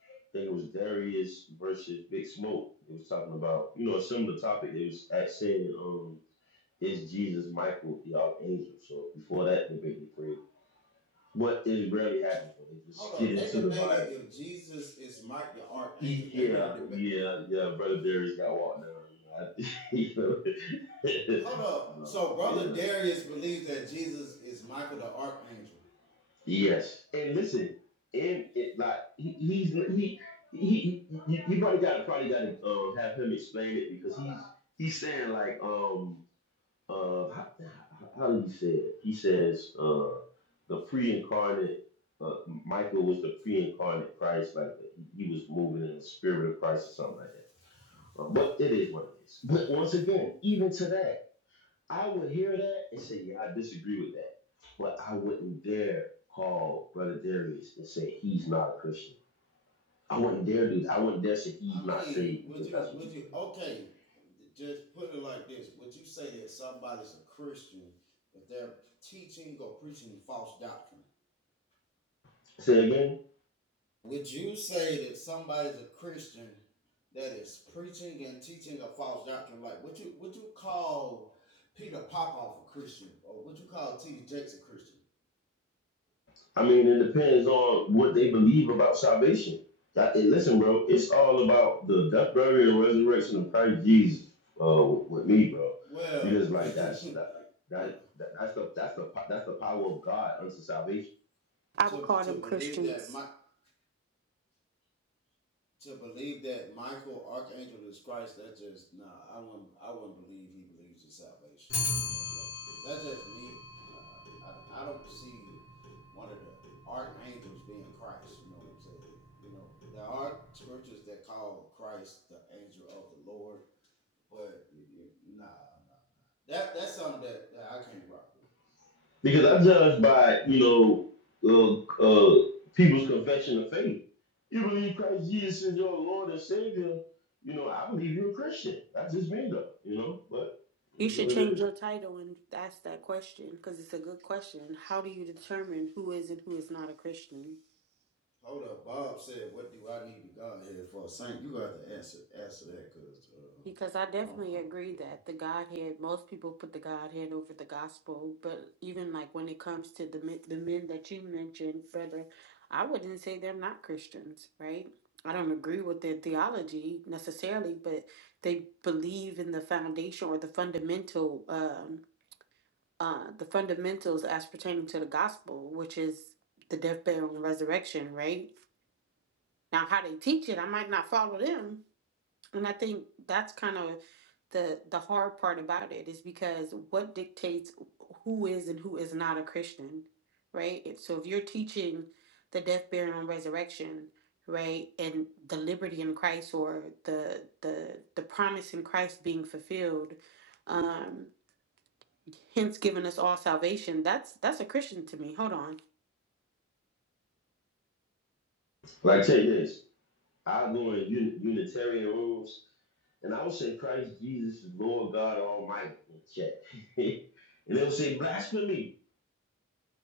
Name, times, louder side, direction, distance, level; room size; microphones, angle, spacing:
voice 1, 0.1-2.6 2.9-6.2 6.8-10.4 11.3-14.0 16.0-21.4 22.5-22.7 26.4-27.7 28.1-34.5 34.8-36.2 36.9-40.2 40.7-41.7 42.2-47.3 48.1-51.1 51.9-54.3 54.6-56.1 56.3-59.1 60.1-62.4 62.7-62.9 72.6-73.1 86.5-89.6 89.9-94.2 94.6-95.7 96.2-97.2 97.7-97.9 98.2-101.1 129.2-131.0 131.4-132.5 132.7-133.9 134.5-137.0 137.4-140.5 141.0-141.6 208.8-209.8 210.5-212.6 213.2-217.2 217.7-218.9, left 2 dB, 65° left, 1.3 m, -28 dB
voice 2, 12.9-17.0 21.4-25.8 47.9-48.1 53.0-53.1 61.7-64.0 64.2-67.9 68.3-71.0 74.0-76.6 77.1-85.0 95.9-97.3 97.7-98.0 101.9-103.3 105.8-112.5 112.8-113.6 113.9-115.6 116.1-116.6 116.8-123.7 124.3-126.0 126.5-128.4 148.4-153.7 154.2-154.6 154.9-155.0, right 2 dB, 30° left, 2.2 m, -41 dB
voice 3, 101.8-103.0 141.0-147.6 153.7-164.9 165.2-172.0 173.0-176.2 176.7-178.5 179.7-181.8 182.5-184.0 184.5-190.0 190.5-192.1 192.5-194.1 194.5-201.3 202.3-205.8, right 6 dB, 50° right, 0.4 m, -34 dB
Clock, 111.7-121.1, left 3 dB, 85° left, 3.6 m, -41 dB
8.5 x 6.4 x 2.8 m
head